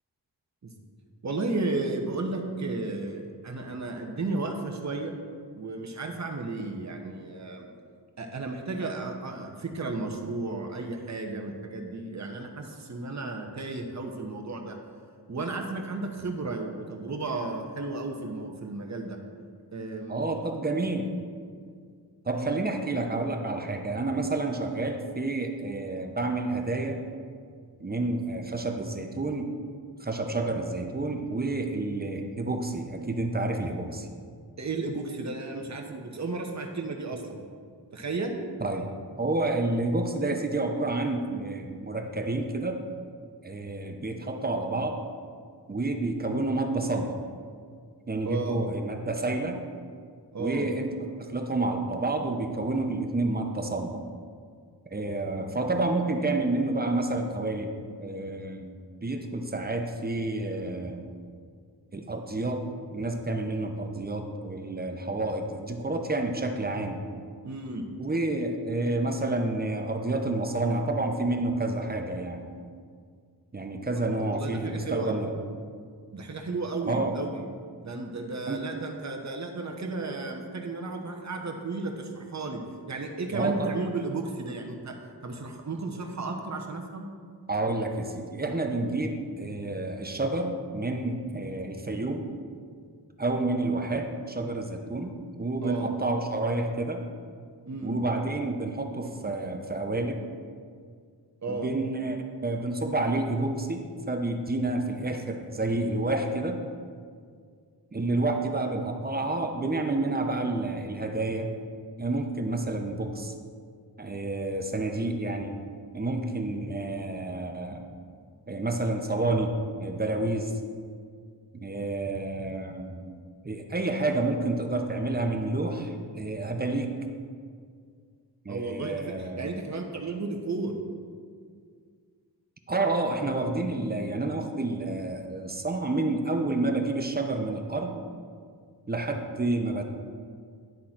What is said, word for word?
والله بقول لك، آه، انا انا الدنيا واقفه شويه ومش عارف اعمل ايه يعني. آه، انا محتاجه أ- أ- فكره المشروع، اي حاجه من الحاجات دي. يعني انا حاسس ان انا تايه قوي في الموضوع ده، وانا عارف انك عندك خبره وتجربه حلوه قوي في الم- في المجال ده. آم، اه، طب جميل. طب خليني احكي لك، اقول لك على حاجه. انا مثلا شغال في آه، بعمل هدايا من آه، خشب الزيتون، خشب شجر الزيتون والايبوكسي. اكيد انت عارف الايبوكسي. ايه الايبوكسي ده؟ انا مش عارف الايبوكسي، اول مره اسمع الكلمه دي اصلا. تخيل. طيب، هو الايبوكسي ده يا سيدي عباره عن آه، مركبين كده، آه، بيتحطوا على بعض وبيكونوا ماده صلبه. يعني اه. بيبقوا ماده سائله، اه. وانت بتخلطهم على بعض وبيكونوا الاثنين ماده صلبه. آه، فطبعا ممكن تعمل منه بقى مثلا قوالب. آه، بيدخل ساعات في آه، الارضيات. الناس بتعمل منه الارضيات والحوائط، الديكورات يعني بشكل عام. امم. ومثلا ارضيات المصانع، طبعا في منه كذا حاجه يعني. يعني كذا نوع والله في ده اللي حاجه حلوه. بيستخدم. ده حاجه حلوه قوي اه. قوي. ده ده ده لا ده انت ده لا ده انا كده محتاج ان انا اقعد معاك قعده طويله تشرحها لي. يعني ايه اه كمان طب بتعمله بالايبوكسي ده؟ يعني انت طب اشرح، ممكن تشرحها اكتر عشان افهم. اقول لك يا سيدي، احنا بنجيب آه، الشجر من آه، الفيوم او من الواحات، شجر الزيتون، اه. وبنقطعه شرايح كده. امم. وبعدين بنحطه في في قوالب. اه. بن بنصب عليه الايبوكسي، فبيدينا في الاخر زي الواح كده. اللي الواح دي بقى بنقطعها، بنعمل منها بقى ال- الهدايا. ممكن مثلا بوكس، آه، صناديق يعني. ممكن آه، مثلا صواني، آه، براويز، آه، اي حاجه ممكن تقدر تعملها من لوح، آه، اباليك. اه والله ده فك... يعني انت اه. كمان بتعمل له ديكور؟ اه آه، احنا واخدين ال... يعني انا واخد ال- الصنعه من اول ما بجيب الشجر من الارض لحد ما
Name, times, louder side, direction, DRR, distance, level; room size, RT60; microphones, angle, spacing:
voice 1, 1.2-5.1 5.5-7.7 8.2-14.8 15.3-19.2 19.7-20.3 20.5-20.6 22.3-22.7 34.6-37.4 37.9-38.4 48.2-48.6 50.3-50.7 67.4-67.8 74.2-75.2 76.1-77.5 77.8-82.6 82.9-84.9 85.2-87.0 95.6-95.9 97.6-98.0 101.4-101.7 128.5-128.9 129.2-130.7, right 3 dB, 40° right, 2 dB, 1.0 m, -33 dB
voice 2, 20.1-21.1 22.2-27.0 27.8-29.5 30.0-34.1 38.6-38.9 39.2-42.8 43.4-45.0 45.7-47.2 48.1-49.6 50.4-50.9 51.2-54.0 54.9-61.1 61.9-67.0 68.0-72.6 73.5-75.3 76.9-77.1 78.5-78.6 83.3-83.7 87.5-92.2 93.2-97.0 97.8-100.2 101.5-106.6 107.9-111.5 112.0-113.3 114.0-115.5 115.9-117.9 118.5-119.5 119.8-120.5 121.5-126.9 128.4-129.5 132.7-138.0 138.9-139.8, right 2 dB, 25° right, 4 dB, 0.7 m, -29 dB
10.5 x 3.8 x 5.8 m, 2.1 s
wide cardioid pair, 85°, 41 cm